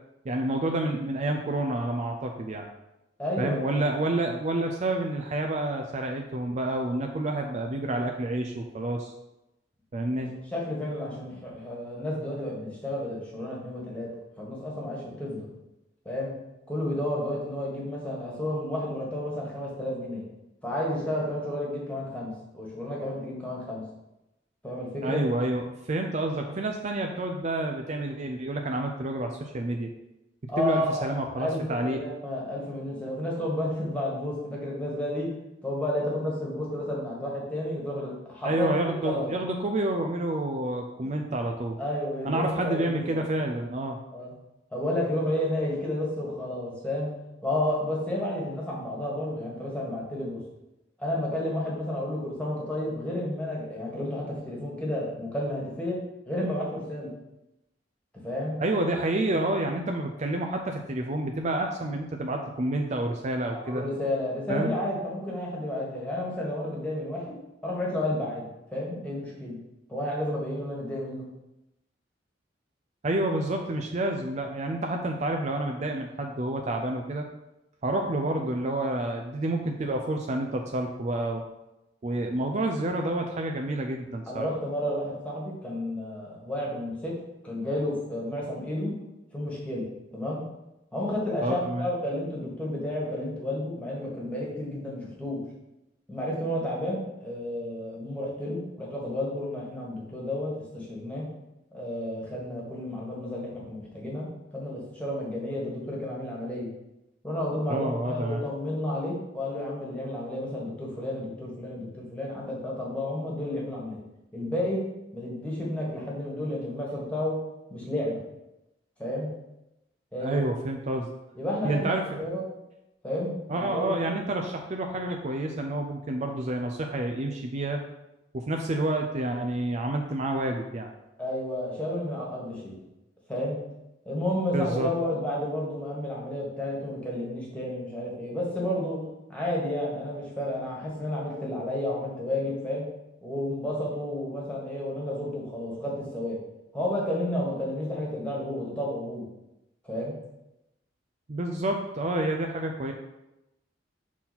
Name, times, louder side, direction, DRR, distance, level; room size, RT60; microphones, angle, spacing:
voice 1, 0.2-2.7 3.4-9.1 9.9-10.3 25.0-29.9 30.6-32.0 38.4-41.8 42.2-44.0 58.6-63.8 64.5-64.7 73.0-77.3 77.8-81.4 82.0-84.5 91.4-91.9 107.7-108.4 120.2-121.1 121.6-122.2 123.5-127.8 128.3-130.9 134.5-134.9 151.3-152.9, right 1 dB, 40° right, 3 dB, 0.5 m, -29 dB
voice 2, 3.2-3.6 10.2-14.1 14.4-15.5 16.0-16.3 16.7-20.2 20.6-23.8 24.6-25.2 30.5-31.0 31.4-35.3 35.6-38.7 39.0-39.3 41.0-41.2 41.8-43.2 44.1-44.3 44.7-50.4 51.0-56.0 56.2-57.1 58.2-58.6 63.5-67.3 67.6-68.4 68.7-69.6 69.9-71.2 84.3-87.2 87.4-89.0 89.3-90.4 90.9-95.4 96.1-101.3 101.7-106.7 107.2-114.0 114.3-114.8 115.1-117.4 117.7-118.2 119.0-119.4 120.1-120.4 121.3-122.4 123.0-124.1 131.2-132.8 133.3-133.6 134.0-139.0 139.3-142.9 143.2-146.4 146.7-149.3 149.8-150.1, left 1 dB, 5° left, -4 dB, 1.6 m, -31 dB
6.0 x 4.0 x 4.2 m, 0.91 s
head